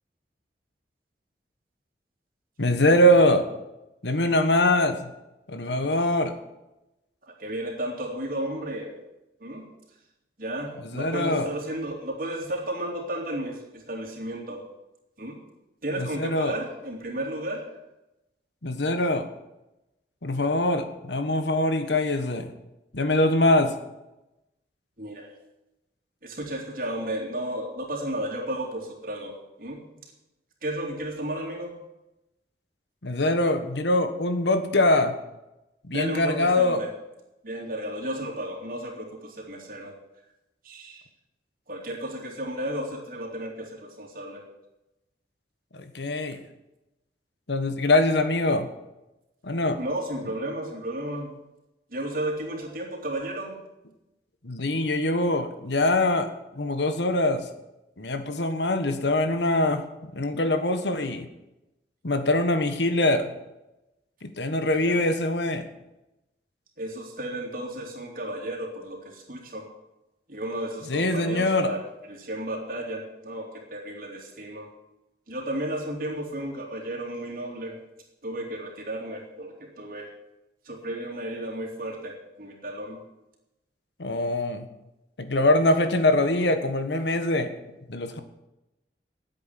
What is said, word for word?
Mesero, deme una más, por favor. ¿A qué viene tanto ruido, hombre? ¿Mm? Ya, no puedes estar Mesero, haciendo, no puedes estar tomando tanto en mi establecimiento. ¿Mm? ¿Tienes con qué mesero, pagar, en primer lugar? mesero, por favor, dame un favor y cállese. Deme dos más. Mira, escucha, escucha, hombre, no, no pasa nada, yo pago por su trago. ¿Mm? ¿Qué es lo que quieres tomar, amigo? Mesero, quiero un vodka bien Dale un vodka, cargado. hombre. Bien cargado, yo se lo pago, no se preocupe usted, mesero. Cualquier cosa que ese hombre haga, usted se va a tener que hacer responsable. Ok. Entonces, gracias, amigo. Bueno, No, sin problema, sin problema. ¿Lleva usted aquí mucho tiempo, caballero? sí, yo llevo ya como dos horas. Me ha pasado mal. Estaba en una, en un calabozo y mataron a mi healer. Y todavía no revive ese güey. Es usted entonces un caballero, por lo que escucho. Y uno de sus Sí, compañeros señor. pereció en batalla. No, qué terrible destino. Yo también hace un tiempo fui un caballero muy noble. Tuve que retirarme porque tuve, sufrí de una herida muy fuerte en mi talón. Oh, me clavaron una flecha en la rodilla, como el meme ese de los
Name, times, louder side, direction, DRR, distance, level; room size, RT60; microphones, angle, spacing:
voice 1, 2.6-3.5 4.0-5.1 5.5-6.4 10.9-11.5 16.0-16.5 18.6-19.3 20.2-22.5 22.9-23.7 33.0-35.1 35.8-36.8 45.7-46.4 47.5-48.7 49.4-49.8 54.4-56.3 56.5-57.4 58.0-59.8 60.1-61.3 62.0-63.3 64.2-65.6 70.9-71.7 84.0-84.7 85.2-87.5 87.9-88.2, left 1 dB, 80° left, 9 dB, 1.3 m, -23 dB
voice 2, 7.2-8.9 9.4-9.7 10.4-14.6 15.2-15.4 15.8-17.8 25.0-25.4 26.2-30.1 30.6-31.8 35.9-36.9 37.4-40.0 40.6-41.0 41.7-44.4 49.7-51.3 51.9-53.6 64.8-65.1 66.8-69.7 70.3-71.8 72.1-74.7 75.3-77.8 78.2-80.1 80.6-83.0, right 1 dB, 55° right, -1 dB, 2.8 m, -33 dB
9.8 x 8.0 x 9.7 m, 0.95 s
head